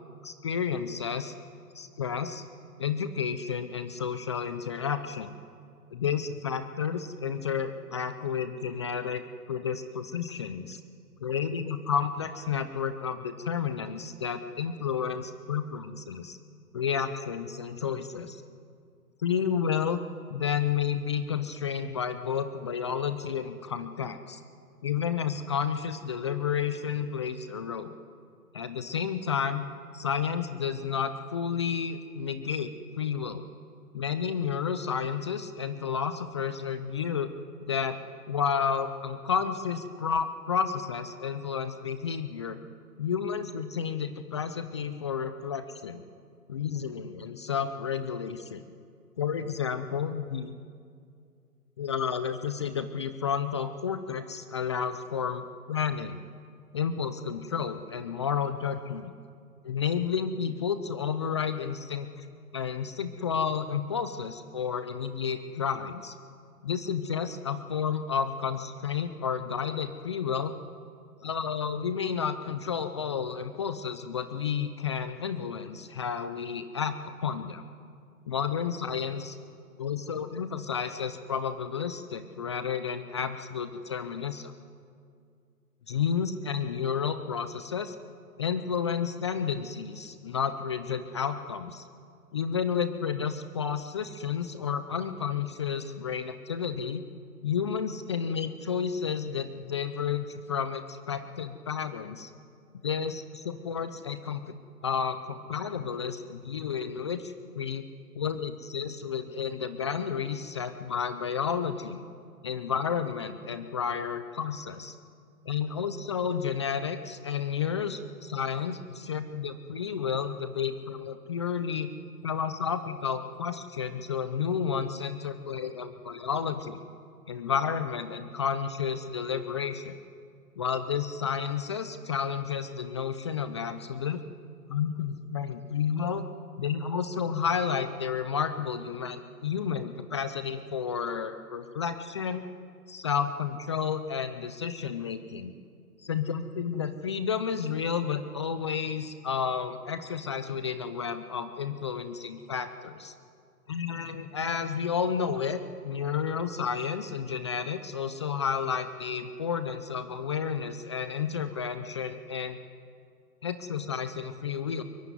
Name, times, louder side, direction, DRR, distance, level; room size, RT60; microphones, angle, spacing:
voice 1, 0.2-1.3 1.7-2.4 2.8-5.3 5.9-10.8 11.2-16.4 16.7-18.4 19.2-20.0 20.3-24.4 24.8-27.9 28.5-29.7 29.9-33.5 33.9-37.3 37.6-38.0 38.3-42.6 43.0-46.0 46.5-48.6 49.2-50.5 51.8-56.2 56.7-59.1 59.6-62.3 62.5-66.1 66.6-70.5 71.2-77.7 78.3-79.4 79.8-84.5 85.9-88.0 88.4-91.8 92.3-97.0 97.4-102.3 102.8-104.5 104.8-107.9 108.1-112.0 112.4-115.0 115.5-121.9 122.2-126.8 127.3-130.0 130.6-134.2 134.7-136.3 136.6-142.4 142.9-145.5 146.0-153.1 153.7-155.6 155.8-162.6 163.4-164.8, left 7 dB, 20° left, 11 dB, 0.5 m, -31 dB
23.5 x 22.0 x 9.6 m, 2.3 s
hypercardioid pair, 140°, 46 cm